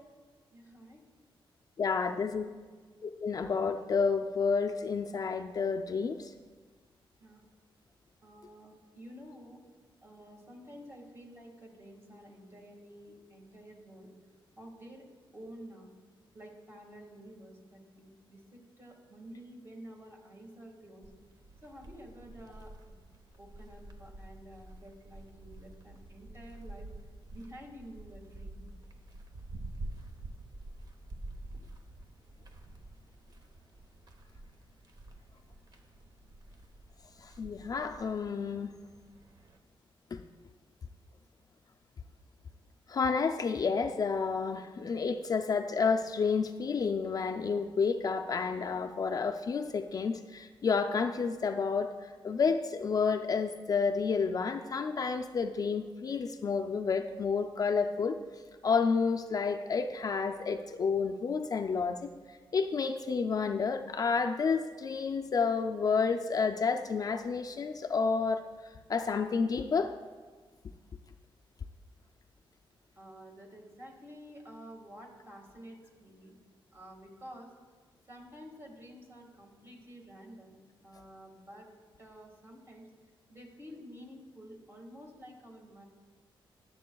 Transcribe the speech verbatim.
Yeah, hi. Yeah, this is about the worlds inside the dreams. Yeah. Uh, you know, uh, sometimes I feel like uh, dreams are entirely entire world of their own now, like parallel universe that we visit uh, only when our eyes are closed. So, have you ever uh, woken up uh, and uh, felt like you left an entire life behind in your dream? Yeah, um, honestly, yes. Uh, it's a, such a strange feeling when you wake up and uh, for a few seconds you are confused about which world is the real one. Sometimes the dream feels more vivid, more colorful, almost like it has its own rules and logic. It makes me wonder, are these dreams uh, worlds uh, just imaginations or uh, something deeper? Uh, that exactly uh, what fascinates me uh, because sometimes the dreams are completely random, uh, but uh, sometimes they feel meaningful, almost like our mon-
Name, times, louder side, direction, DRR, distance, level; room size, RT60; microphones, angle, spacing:
voice 1, 0.5-1.0 2.3-2.5 7.2-7.4 8.2-9.6 10.0-14.1 14.6-15.1 15.3-15.9 16.3-21.1 21.6-23.0 23.4-26.9 27.3-28.7 73.0-76.4 76.7-77.5 78.1-81.7 82.0-82.9 83.3-85.9, equal, 25° right, 0 dB, 1.8 m, -50 dB
voice 2, 1.8-2.5 3.0-6.3 37.4-38.7 40.1-40.2 42.9-51.9 52.2-58.2 58.6-62.1 62.5-68.4 68.9-69.9, left 5 dB, 45° left, 5 dB, 0.4 m, -30 dB
sound 1, 21.0-39.6, right 2 dB, 50° right, 1.0 m, -48 dB
21.5 x 7.5 x 2.3 m, 1.4 s
wide cardioid pair, 130°, 9 cm